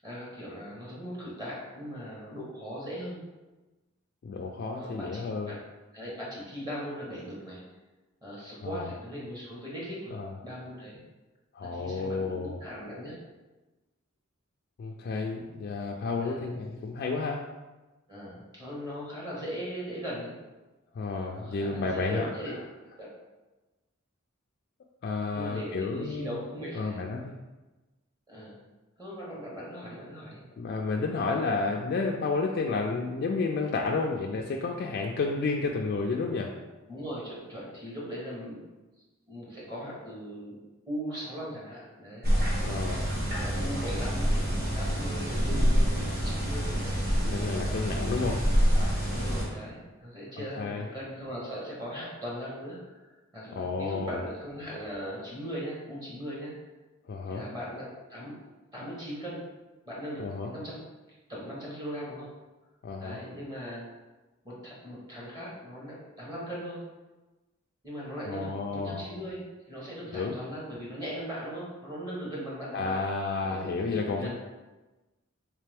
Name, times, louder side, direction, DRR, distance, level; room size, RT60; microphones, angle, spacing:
voice 1, 0.0-3.2 4.8-5.6 5.9-7.6 8.2-10.2 10.4-11.0 11.6-13.2 16.2-16.5 18.1-20.3 21.4-22.6 23.0-23.1 25.3-27.0 28.3-28.6 29.0-30.4 36.9-38.6 39.3-40.6 40.9-42.3 43.3-47.1 49.1-56.5 57.3-58.4 58.7-59.4 59.8-60.8 61.3-62.3 63.0-63.8 64.4-66.8 67.8-73.0 73.4-74.3, equal, 20° right, -5 dB, 0.9 m, -39 dB
voice 2, 4.2-5.6 8.6-8.9 10.1-10.3 11.5-12.6 14.8-17.5 20.9-22.6 25.0-26.4 26.7-27.3 30.6-36.5 42.6-43.1 47.2-48.4 50.4-50.8 53.5-54.2 57.1-57.5 60.2-60.5 62.8-63.2 68.2-69.1 70.1-70.4 72.7-74.3, left 4 dB, 50° left, 0 dB, 0.3 m, -31 dB
sound 1, 42.2-49.4, equal, 50° right, 1.3 m, -27 dB
3.3 x 3.3 x 3.3 m, 1.1 s
head